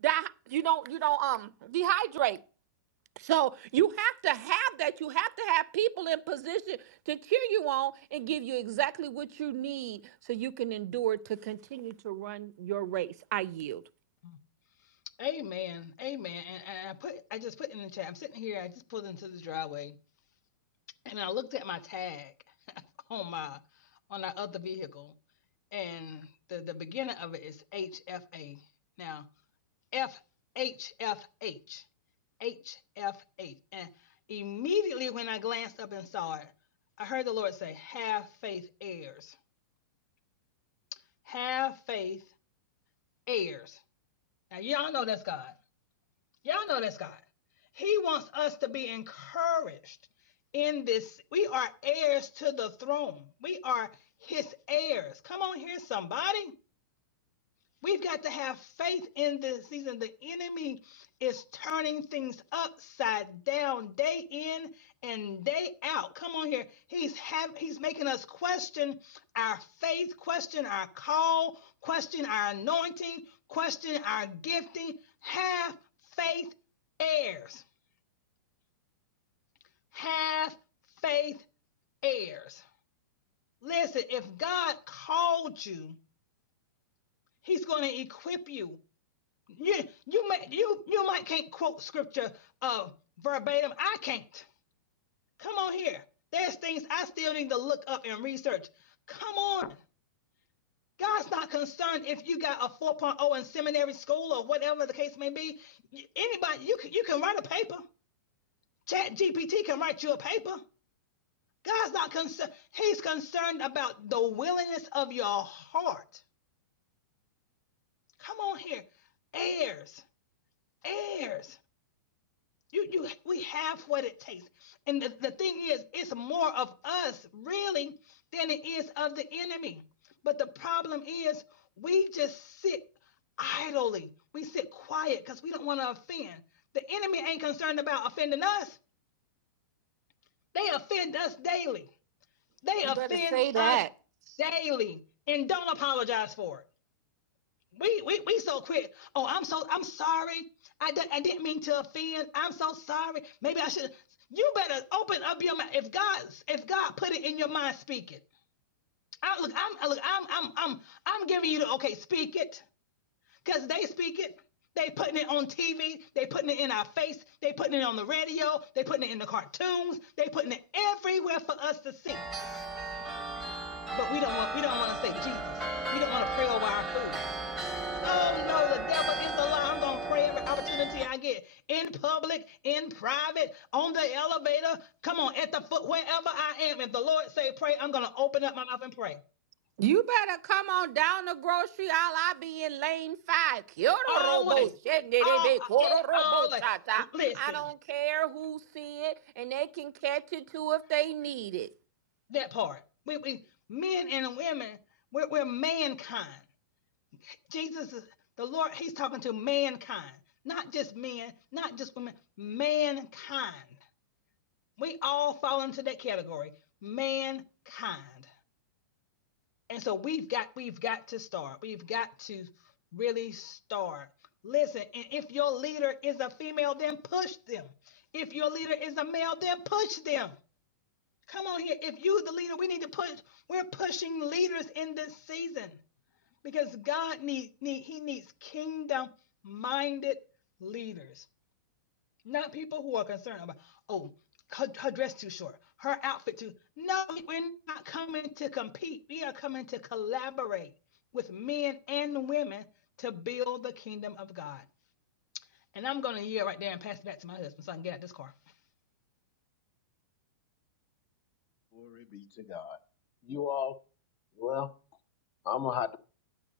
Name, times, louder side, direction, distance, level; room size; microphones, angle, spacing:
voice 1, 0.0-2.4 3.2-6.8 7.1-13.8 142.8-143.9 144.3-144.4 189.8-197.0 197.4-201.7, right 14 dB, 50° right, 0.5 m, -29 dB
voice 2, 15.2-20.0 21.1-22.3 23.1-23.6 24.1-25.1 25.7-28.6 29.0-29.2 29.9-30.2 30.6-31.8 32.4-33.9 34.3-36.5 37.0-39.3 41.3-42.2 43.3-43.8 44.5-45.5 46.4-47.2 47.8-50.0 50.5-53.9 54.2-56.5 57.8-64.7 65.0-66.6 66.9-73.2 73.5-74.9 75.2-75.7 76.1-76.5 77.0-77.6 79.9-80.5 81.0-81.4 82.0-82.6 83.6-86.0 87.4-88.8 89.6-92.3 92.6-92.9 93.2-94.4 95.4-96.0 96.3-98.6 99.1-99.8 101.0-107.8 108.9-110.6 111.6-116.0 118.2-118.8 119.3-120.0 120.8-121.6 122.7-127.9 128.3-129.8 130.2-131.4 131.8-132.8 133.4-136.4 136.7-138.8 140.5-141.9 142.6-143.8 144.4-145.0 145.3-146.6 147.7-148.9 149.1-150.4 150.8-154.0 154.3-158.2 159.2-162.6 163.5-164.3 164.8-172.2 173.9-175.7 175.9-177.2 178.0-184.8 185.0-189.2 194.1-194.7 195.2-196.6 197.1-197.6 202.3-203.4 203.7-204.8 205.1-206.4 207.2-208.1 208.4-210.2 210.4-213.7 214.8-216.5 216.8-218.3 219.7-222.5 222.9-224.1 224.4-227.7 228.1-230.3 231.3-233.2 233.5-235.8 236.4-239.1 239.4-240.1 240.6-241.2 242.2-243.5 243.9-244.1 244.5-250.7 251.1-252.6 253.0-254.6 255.7-258.3, left 9 dB, 55° left, 0.9 m, -32 dB
sound 1, 172.1-181.1, right 3 dB, ahead, 0.9 m, -35 dB
voice 3, 261.7-262.8 263.3-263.7 264.4-264.7 265.5-266.0, left 10 dB, 25° left, 0.6 m, -34 dB
9.9 x 7.7 x 5.1 m
supercardioid pair, 165°, 11 cm